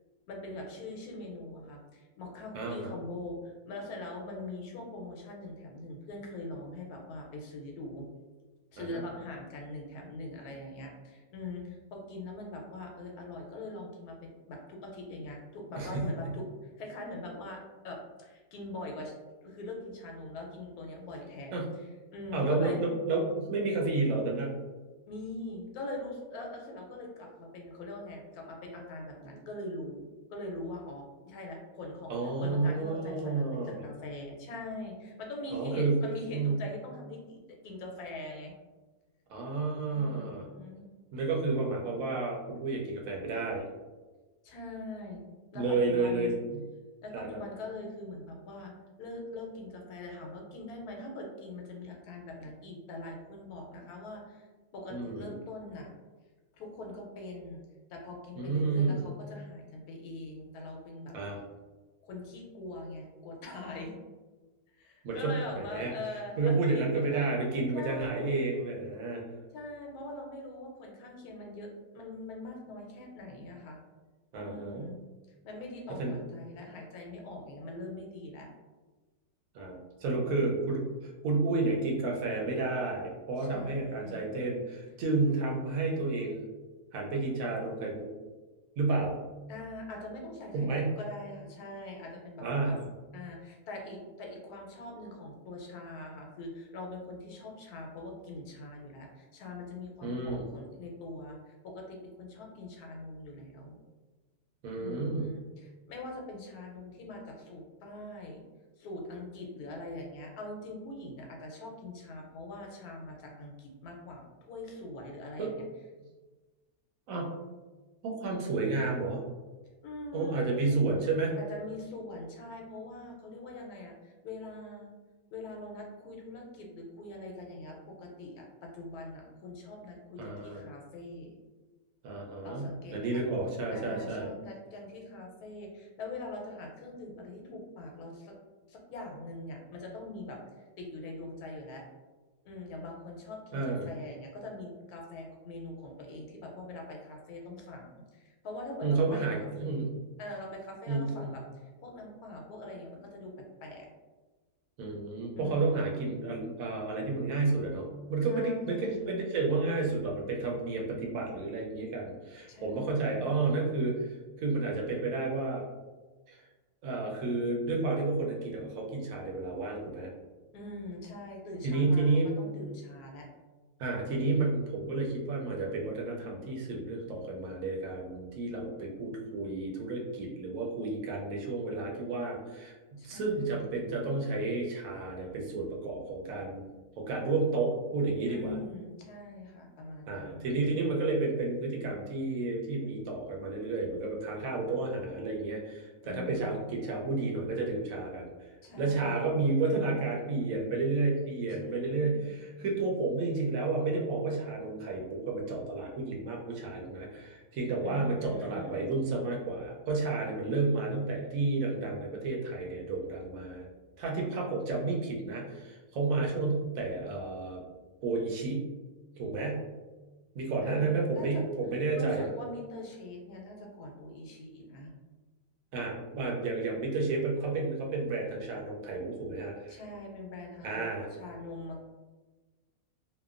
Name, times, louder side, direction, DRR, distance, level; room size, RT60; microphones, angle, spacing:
voice 1, 0.3-8.1 8.7-19.1 19.4-21.6 22.1-22.8 25.1-30.0 30.3-38.5 39.9-40.9 44.4-45.2 45.5-46.4 47.0-48.7 49.0-54.4 54.7-55.9 56.5-57.6 57.9-61.1 62.0-63.9 64.7-67.3 67.7-68.4 69.5-73.8 74.4-75.0 75.4-78.5 83.4-84.3 89.5-92.8 93.1-103.8 104.8-108.4 108.8-115.7 119.8-120.6 121.4-124.9 125.3-131.3 132.4-133.3 133.7-138.3 138.7-140.4 140.8-141.8 142.4-149.9 150.2-153.9 155.3-156.1 158.3-159.2 162.5-163.3 170.5-173.3 183.0-183.8 188.3-190.5 196.0-196.7 198.6-199.4 201.6-202.4 207.8-208.8 220.6-221.4 221.9-224.9 229.7-230.8 231.1-231.9, left 2 dB, 90° left, 1 dB, 1.1 m, -43 dB
voice 2, 2.5-2.9 8.8-9.0 15.8-16.1 21.5-21.7 22.3-24.5 32.1-33.8 35.5-36.0 36.3-36.6 39.3-40.5 41.1-43.7 45.5-46.7 47.1-47.3 54.9-55.4 58.4-59.0 61.1-61.4 65.0-65.9 66.4-69.2 74.3-74.9 75.9-76.1 79.5-86.4 86.9-88.1 88.8-89.1 90.5-91.0 92.4-92.8 100.0-100.5 104.6-105.3 115.4-115.5 117.1-117.3 118.0-119.2 120.1-121.4 130.2-130.6 132.0-134.3 143.5-143.9 148.8-149.9 150.9-151.3 154.8-164.1 164.4-165.6 166.3-166.4 166.8-170.1 171.6-172.4 173.8-186.6 187.0-188.5 190.1-198.5 198.8-213.7 214.0-217.6 218.0-218.7 219.2-219.6 220.3-222.3 225.7-229.8 230.6-231.1, right 3 dB, 75° right, -1 dB, 1.0 m, -31 dB
2.8 x 2.1 x 2.3 m, 1.2 s
omnidirectional pair, 1.6 m